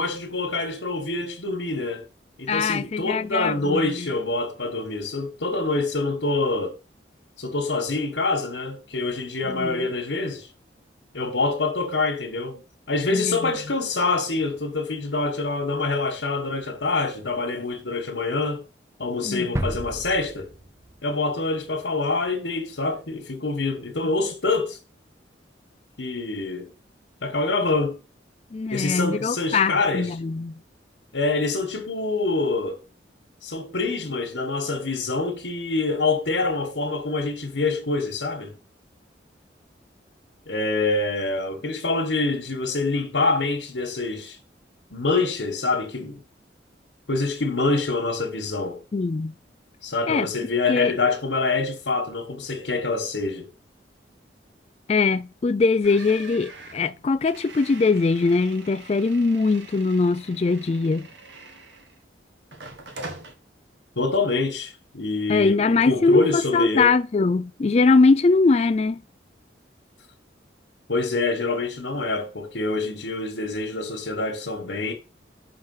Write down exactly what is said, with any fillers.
gosto de colocar eles pra ouvir antes de dormir, né? Então, ah, assim, toda noite eu boto pra dormir. Se eu- toda noite, se eu não tô. Se eu tô sozinho em casa, né? Que hoje em dia é a maioria Uhum, das vezes, eu boto pra tocar, entendeu? Às vezes só pra entendi. descansar, assim, eu tô a fim de dar uma, tirar- dar uma relaxada durante a tarde, trabalhei muito durante a manhã, almocei, vou Uhum. fazer uma sesta, eu boto eles pra falar e deito, sabe? E fico ouvindo. Então eu ouço tanto que acaba gravando. Esses É, são, virou são parte já. caras, é, eles são tipo. São prismas da nossa visão que alteram a forma como a gente vê as coisas, sabe? É, o que eles falam de, de você limpar a mente dessas manchas, sabe? Que, coisas que mancham a nossa visão, Sim. sabe? Para É, você ver a porque realidade como ela é de fato, não como você quer que ela seja. é, o desejo, ele, é, qualquer tipo de desejo, né? Ele interfere muito no nosso dia a dia. Totalmente. É, E ainda o mais se não controle for sobre ele, saudável. Geralmente não é, né? pois é, geralmente não é, porque hoje em dia os desejos da sociedade são bem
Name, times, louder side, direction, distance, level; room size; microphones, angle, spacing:
voice 1, 0.0-2.0 2.4-6.8 7.4-10.5 11.1-12.6 12.9-18.6 19.0-20.5 21.0-24.8 26.0-26.7 27.2-28.0 28.7-30.1 31.1-32.8 33.4-38.6 40.5-44.4 44.9-46.2 47.1-48.8 49.8-53.5 64.0-66.9 70.9-74.9, left 3 dB, 90° left, 1.5 m, -26 dB
voice 2, 2.5-4.1 9.5-9.8 13.1-13.4 19.2-19.5 28.5-30.6 48.9-49.3 50.1-50.3 50.7-50.9 54.9-61.1 65.3-69.0, left 4 dB, 35° left, 0.3 m, -21 dB
sound 1, 19.6-21.4 21.7-21.8, right 1 dB, 15° right, 0.5 m, -32 dB
sound 2, 55.8-62.1 62.5-63.3, right 2 dB, 75° right, 1.5 m, -43 dB
5.8 x 4.8 x 5.5 m
head